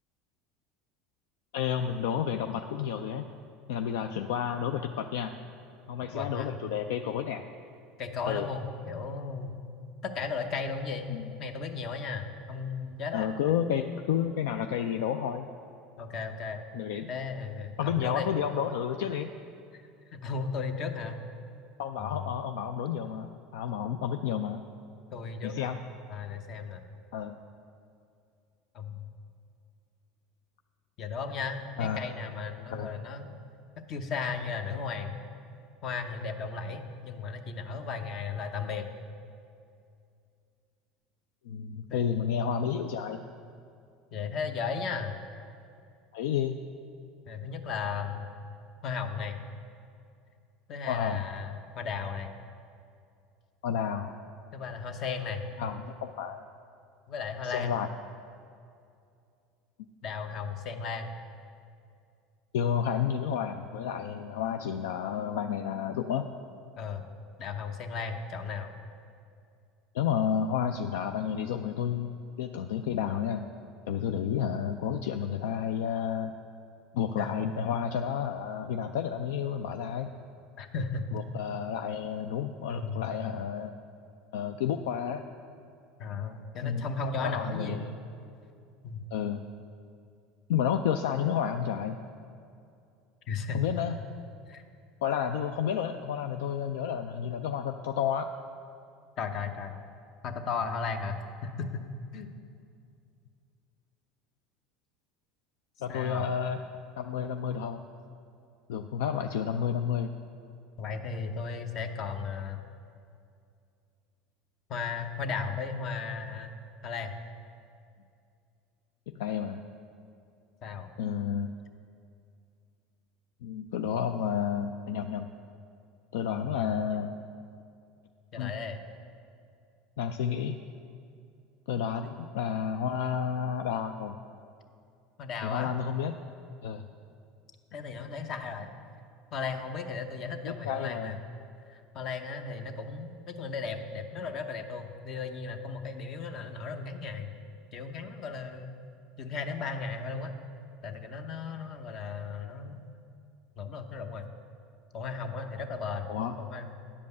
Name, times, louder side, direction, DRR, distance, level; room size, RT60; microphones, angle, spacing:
voice 1, 1.5-3.2 3.7-5.4 5.9-7.4 8.2-8.5 11.1-11.2 13.1-15.5 16.7-17.1 17.8-19.3 21.8-24.6 25.4-25.8 27.1-27.4 31.8-32.1 32.7-32.9 41.5-43.2 46.1-46.6 50.9-51.2 53.6-54.1 55.6-56.4 57.4-57.9 62.5-66.2 69.9-72.1 72.4-73.4 73.9-76.3 76.9-80.1 81.1-83.7 84.3-85.2 86.6-86.8 87.2-87.9 89.1-89.4 90.5-92.0 93.5-93.9 95.0-98.3 105.8-106.6 107.0-107.8 108.7-110.1 119.2-119.6 121.0-121.5 123.4-125.3 126.1-127.1 128.4-128.5 130.0-130.6 131.7-134.2 135.4-136.1 136.6-136.9 140.4-141.1 156.1-156.4, left 8 dB, 75° left, 7 dB, 0.3 m, -31 dB
voice 2, 6.1-6.5 8.0-9.6 10.0-11.1 11.4-13.3 16.0-16.6 17.1-18.3 19.7-19.8 20.1-21.2 22.0-22.3 25.1-25.8 26.1-26.8 28.7-29.0 31.0-33.3 33.9-35.2 35.8-38.9 41.9-42.5 44.1-45.2 47.3-48.3 48.8-49.4 50.7-52.3 54.5-55.4 57.1-57.7 60.0-61.1 66.8-67.1 67.4-68.7 77.2-77.5 80.6-81.1 82.7-83.0 86.0-87.9 88.8-89.1 93.3-93.6 94.5-94.6 99.2-99.8 100.2-101.8 102.1-102.3 105.9-106.3 110.8-112.6 114.7-116.5 116.8-117.1 120.6-120.9 126.3-127.0 128.3-128.8 132.0-132.2 135.2-135.7 137.7-138.7 139.3-141.2 141.7-147.3 147.7-148.7 149.2-150.3 150.8-152.9 153.6-154.3 154.9-156.1 156.4-156.7, left 5 dB, 50° left, 6 dB, 0.8 m, -35 dB
9.7 x 5.2 x 6.7 m, 2.5 s
hypercardioid pair, 80°, 0 cm